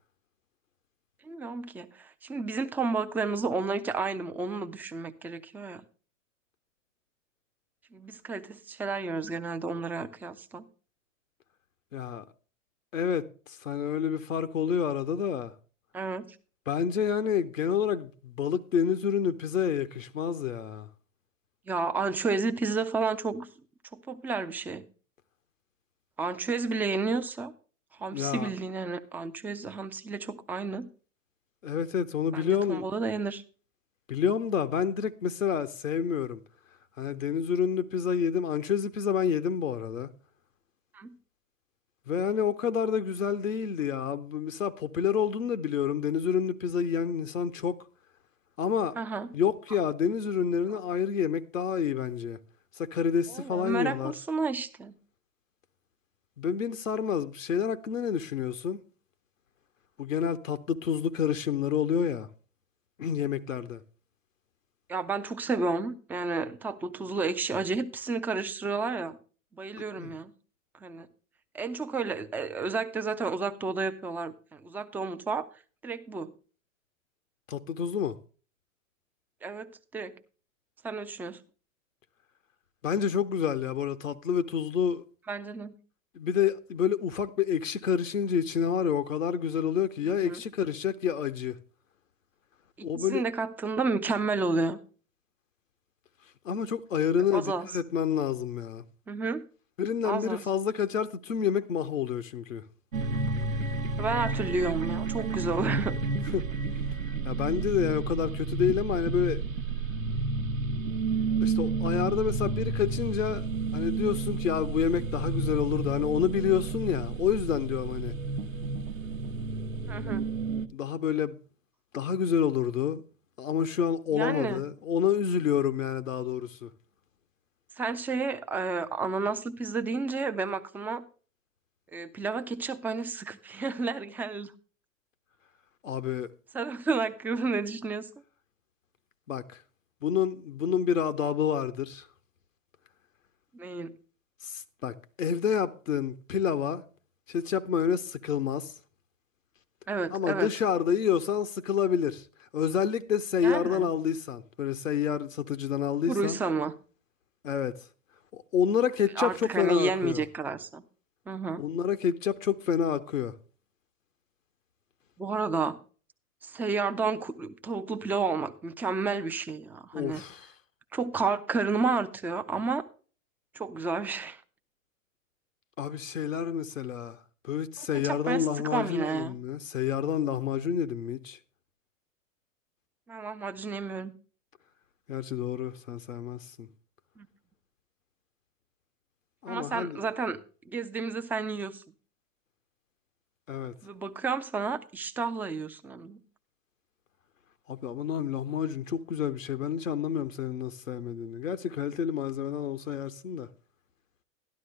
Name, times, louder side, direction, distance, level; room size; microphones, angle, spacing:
voice 1, 1.2-5.8 7.9-10.7 15.9-16.3 21.7-23.5 23.9-24.9 26.2-27.5 28.0-30.9 32.3-33.4 40.9-41.2 49.0-49.3 50.7-50.8 53.3-54.9 64.9-69.2 69.6-70.3 70.8-71.1 71.5-75.5 75.8-76.3 79.4-80.2 80.8-81.4 85.3-85.7 90.0-90.4 92.8-94.8 97.3-97.7 99.1-99.4 100.0-100.4 104.0-106.0 119.9-120.3 124.1-124.6 127.8-131.1 131.9-134.5 136.5-138.1 143.5-143.9 149.9-150.5 153.4-153.9 156.1-156.7 159.2-160.8 161.3-161.7 165.2-165.8 166.4-170.2 170.9-172.8 173.5-174.4 177.9-179.4 183.1-184.1 187.2-187.3 189.5-190.4 190.7-191.8 193.8-196.2, right 4 dB, 5° right, 0.4 m, -31 dB
voice 2, 11.9-12.2 12.9-15.5 16.7-20.9 28.1-28.5 31.6-32.8 34.1-36.4 37.0-40.1 42.1-47.8 48.6-48.9 49.3-52.4 52.7-54.1 56.4-58.8 60.0-62.3 63.0-63.8 70.0-70.1 77.5-78.2 82.8-85.0 86.1-91.6 92.8-93.2 96.4-98.8 99.8-102.6 106.3-106.5 107.2-109.4 111.4-113.4 113.7-118.1 120.7-121.4 121.9-123.0 123.4-126.7 135.8-136.3 139.3-139.6 140.0-142.1 144.4-146.8 147.3-148.7 150.1-156.4 157.4-157.8 158.3-160.2 161.6-163.3 169.9-170.5 175.8-177.2 177.4-181.4 185.1-186.7 189.4-190.0 193.5-193.7 197.7-203.5, left 8 dB, 75° left, 0.8 m, -29 dB
sound 1, 102.9-120.7, right 4 dB, 80° right, 1.0 m, -31 dB
12.5 x 11.5 x 3.2 m
figure-of-eight pair, 95°, 39 cm